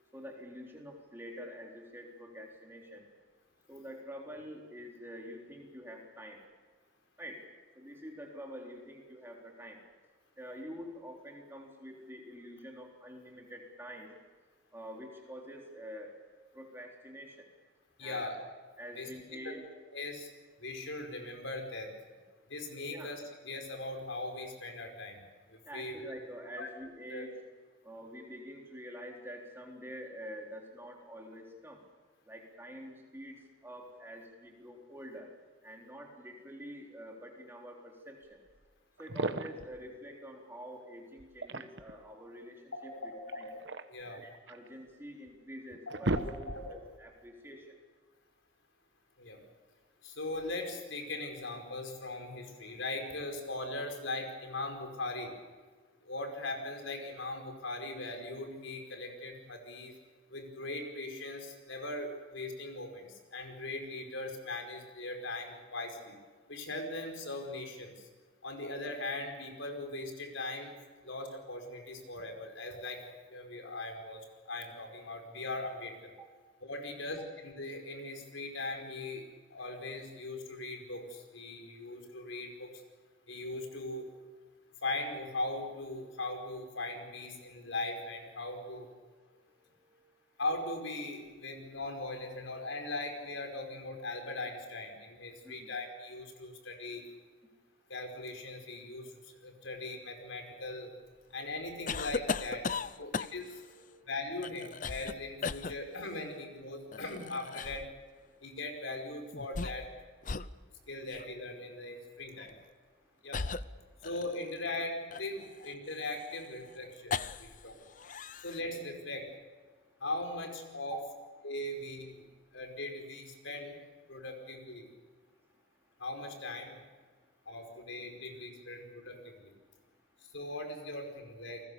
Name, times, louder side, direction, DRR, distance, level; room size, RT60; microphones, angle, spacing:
voice 1, 0.1-3.1 3.7-6.4 7.2-7.4 7.8-9.8 10.4-14.1 14.7-16.2 16.5-17.5 18.0-18.3 18.8-19.6 22.9-23.1 25.7-27.4 27.8-31.8 32.3-35.3 35.6-38.4 39.0-43.5 44.1-47.7 76.2-76.3 89.1-90.0 95.4-95.7 101.3-101.5 102.9-104.0 120.9-121.0, equal, 10° right, 0 dB, 3.8 m, -47 dB
voice 2, 18.0-18.4 18.9-19.1 19.4-19.5 19.9-20.3 20.6-21.9 22.5-26.1 26.6-26.7 27.1-27.2 42.7-44.2 45.9-46.7 49.2-49.4 50.0-55.3 56.0-59.9 60.3-66.2 66.5-68.1 68.4-70.7 71.0-73.0 73.3-76.1 76.6-82.7 83.3-84.1 84.8-88.9 90.4-97.0 97.9-100.9 101.3-103.4 104.1-107.8 108.4-109.9 110.9-112.5 113.2-113.4 114.0-117.8 118.4-119.2 120.0-121.0 121.4-122.3 122.5-123.8 124.1-124.9 126.0-126.8 127.5-129.5 130.3-131.6, left 2 dB, 75° left, 4 dB, 4.9 m, -40 dB
sound 1, 38.6-38.7 39.0-39.7 41.2-42.0 43.3-44.7 45.3-45.4 45.7-46.9, right 2 dB, 60° right, 1.2 m, -36 dB
sound 2, 101.9-103.6 104.4-105.1 105.4-105.7 106.9-107.9 109.3-110.0 110.2-110.5 111.1-111.3 112.4-112.6 113.3-114.5 115.1-117.6 117.9-118.6, left 4 dB, 40° left, 0.6 m, -37 dB
29.5 x 20.5 x 7.1 m, 1.5 s
head